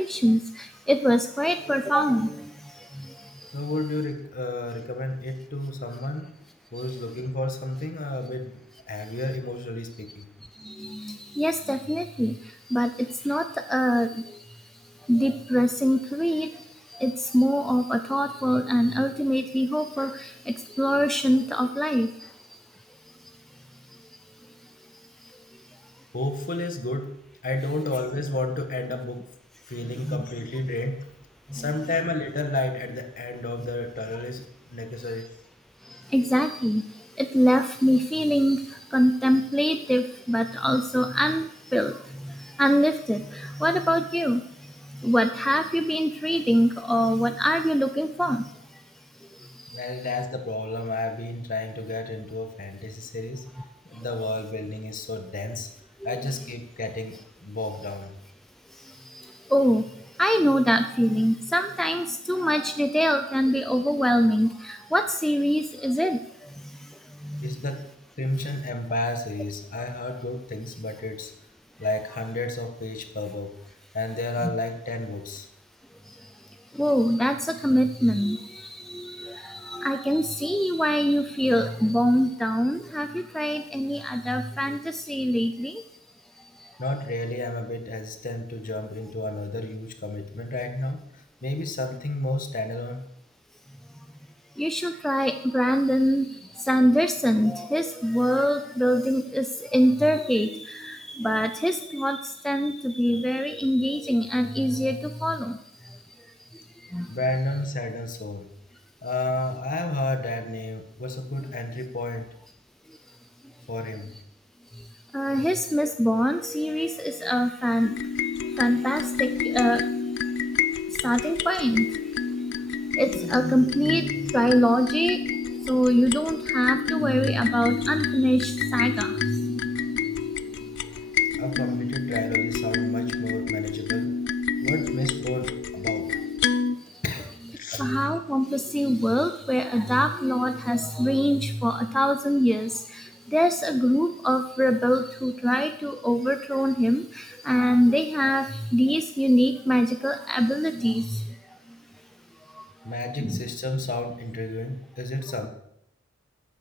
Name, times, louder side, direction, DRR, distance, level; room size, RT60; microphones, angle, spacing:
voice 1, 0.0-2.4 10.6-12.3 12.7-12.9 13.2-14.1 15.1-16.5 17.0-22.1 30.0-30.2 31.5-31.7 36.1-36.8 37.2-38.6 38.9-42.0 42.2-42.3 42.6-44.4 45.0-48.5 56.1-56.2 59.5-59.8 60.2-66.2 67.2-67.6 74.4-74.5 76.8-85.7 94.6-96.3 96.7-105.6 106.9-107.1 115.1-117.9 118.6-119.8 121.0-121.9 123.0-125.2 125.7-129.4 137.8-151.2 153.2-153.4, equal, ahead, 7 dB, 0.5 m, -24 dB
voice 2, 3.5-6.4 6.7-8.6 8.9-10.3 26.1-29.2 29.7-31.1 31.5-34.4 34.7-35.3 49.7-53.5 53.9-55.7 56.0-58.1 67.4-67.8 68.2-71.3 71.8-73.5 73.9-75.5 86.8-93.0 107.1-108.5 109.0-112.3 113.7-114.1 131.4-134.1 134.6-136.1 137.0-137.8 152.8-155.5, left 2 dB, 45° left, 7 dB, 1.6 m, -31 dB
sound 1, 117.8-136.8, left 7 dB, 60° left, 0.4 m, -28 dB
13.5 x 8.1 x 6.3 m, 0.75 s
head